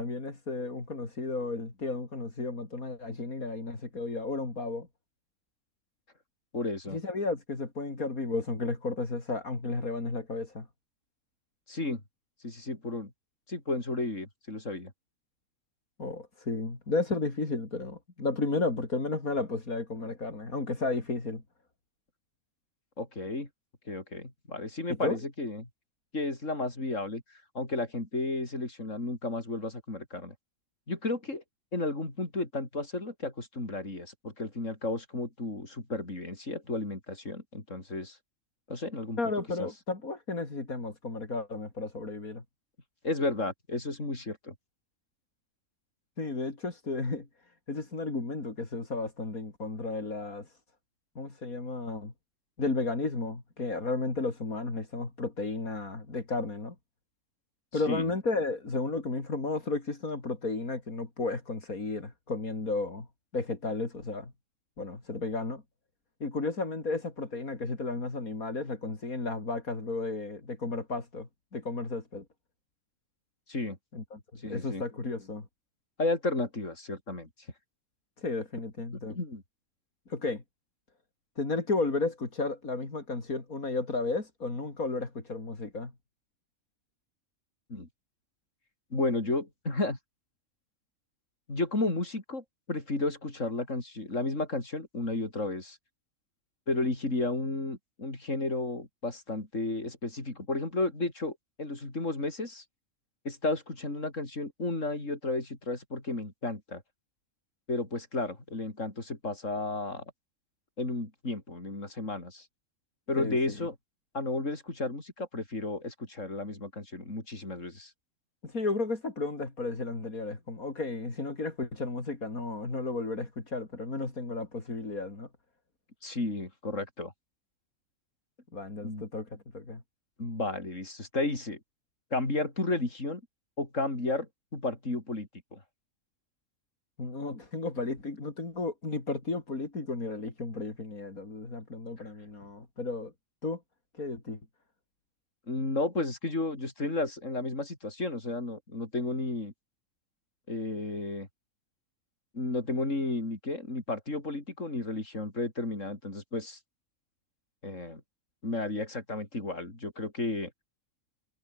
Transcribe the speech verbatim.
También este, un conocido, el tío de un conocido mató una gallina y la gallina se quedó viva. Ahora un pavo. Por eso. ¿Sí sabías que se pueden quedar vivos aunque les cortes esa, aunque les rebanes la cabeza? Sí, sí, sí, sí, por un- sí pueden sobrevivir, sí lo sabía. Oh, sí. Debe ser difícil, pero la primera, porque al menos me da la posibilidad de comer carne, aunque sea difícil. Ok, ok, ok. Vale, sí me ¿Y tú? parece que, que es la más viable, aunque la gente selecciona nunca más vuelvas a comer carne. Yo creo que en algún punto de tanto hacerlo te acostumbrarías, porque al fin y al cabo es como tu supervivencia, tu alimentación. Entonces, no sé, en algún punto Claro, pero quizás. tampoco es que necesitemos comer carne para sobrevivir. Es verdad, eso es muy cierto. Sí, de hecho, este, ese es un argumento que se usa bastante en contra de las, ¿cómo se llama? Del veganismo, que realmente los humanos necesitamos proteína de carne, ¿no? Pero Sí, realmente, según lo que me he informado, solo existe una proteína que no puedes conseguir comiendo vegetales, o sea, bueno, ser vegano. Y curiosamente, esa proteína que sí te la dan los animales, la consiguen las vacas luego de, de comer pasto, de comer césped. sí, Entonces, sí, sí, eso sí. está curioso. Hay alternativas, ciertamente. Sí, definitivamente. Ok, tener que volver a escuchar la misma canción una y otra vez o nunca volver a escuchar música. Bueno, yo Yo como músico prefiero escuchar la canción, la misma canción una y otra vez, pero elegiría un, un género bastante específico. Por ejemplo, de hecho, en los últimos meses he estado escuchando una canción una y otra vez y otra vez porque me encanta, pero pues claro, el encanto se pasa en un tiempo, en unas semanas. Pero Sí, de sí. eso a no volver a escuchar música, prefiero escuchar la misma canción muchísimas veces. Sí, yo creo que esta pregunta es parecida a la anterior. Es como, ok, si no quiero escuchar música, no, no lo volveré a escuchar, pero al menos tengo la posibilidad, ¿no? Sí, correcto. Va, entonces te toca, te toca. Vale, listo. Usted dice, ¿cambiar tu religión o cambiar tu partido político? No tengo político, no tengo ni partido político ni religión predefinida, entonces la pregunta para mí no. Pero tú, ¿qué hay de ti? No, pues es que yo, yo estoy en las, en la misma situación, o sea, no, no tengo ni, eh, no tengo ni, ni qué, ni partido político ni religión predeterminada, entonces pues eh, me daría exactamente igual. Yo creo que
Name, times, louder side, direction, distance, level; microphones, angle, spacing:
voice 1, 0.0-4.9 6.9-10.7 16.0-21.4 25.0-25.2 39.2-42.4 46.2-47.3 47.7-50.5 51.2-52.1 52.6-56.7 57.7-63.1 63.3-64.3 64.8-65.6 66.2-72.2 73.9-75.5 78.2-79.2 80.1-80.4 81.4-85.9 113.2-113.5 118.4-125.3 128.5-129.8 137.0-143.1 143.4-143.6 144.0-144.4, left 3 dB, 80° left, 4.4 m, -33 dB
voice 2, 6.5-7.0 11.7-12.0 12.4-13.1 13.5-14.9 23.0-23.5 23.9-25.7 26.1-27.2 27.6-30.3 30.9-31.4 31.7-38.2 38.7-39.2 39.6-39.7 43.0-44.5 57.7-58.1 73.5-73.8 74.4-74.8 76.0-77.3 79.1-79.4 87.7-87.9 88.9-90.0 91.5-95.8 96.7-102.6 103.3-106.8 107.7-110.0 110.8-112.5 113.1-113.7 114.1-117.9 126.0-127.1 128.8-129.0 130.2-131.6 132.1-133.2 133.6-135.6 145.5-149.5 150.5-151.3 152.3-156.6 157.6-158.0 158.4-160.5, left 2 dB, 60° left, 5.6 m, -33 dB
omnidirectional pair, 1.5 m